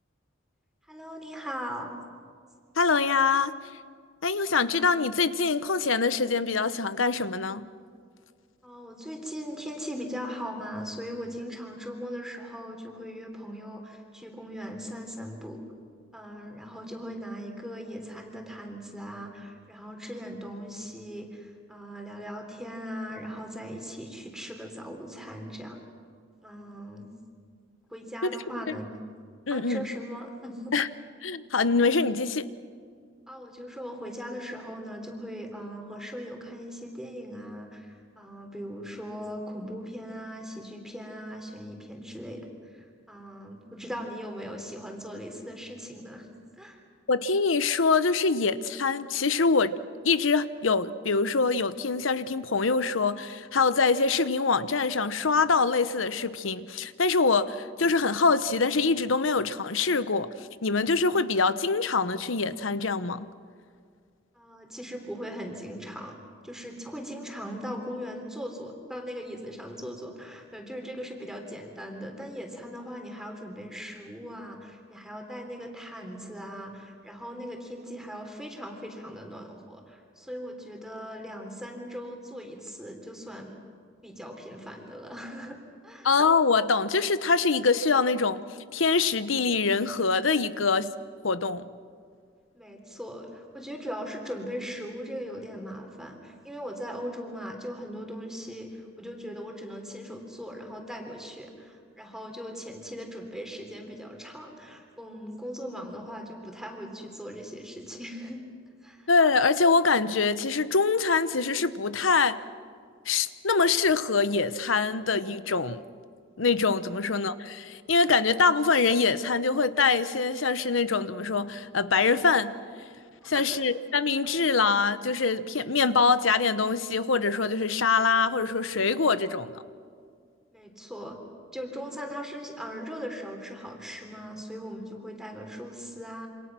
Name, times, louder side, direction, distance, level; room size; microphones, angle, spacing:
voice 1, 0.9-2.0 8.6-15.6 16.1-25.8 26.4-27.1 27.9-28.9 29.5-30.7 33.3-46.3 46.6-46.8 64.4-66.2 66.4-83.6 84.0-86.1 92.5-108.4 108.8-109.1 123.2-123.5 130.5-131.2 131.5-136.3, equal, 5° right, 3.5 m, -39 dB
voice 2, 2.8-3.5 4.2-7.6 28.7-28.8 29.5-29.9 30.7-30.9 31.2-32.5 47.1-49.8 50.0-60.3 60.6-63.3 86.0-88.4 88.7-90.9 91.2-91.7 109.1-112.4 113.1-115.8 116.4-122.5 123.2-129.5, left 4 dB, 75° left, 0.9 m, -24 dB
28.0 x 26.0 x 6.2 m
head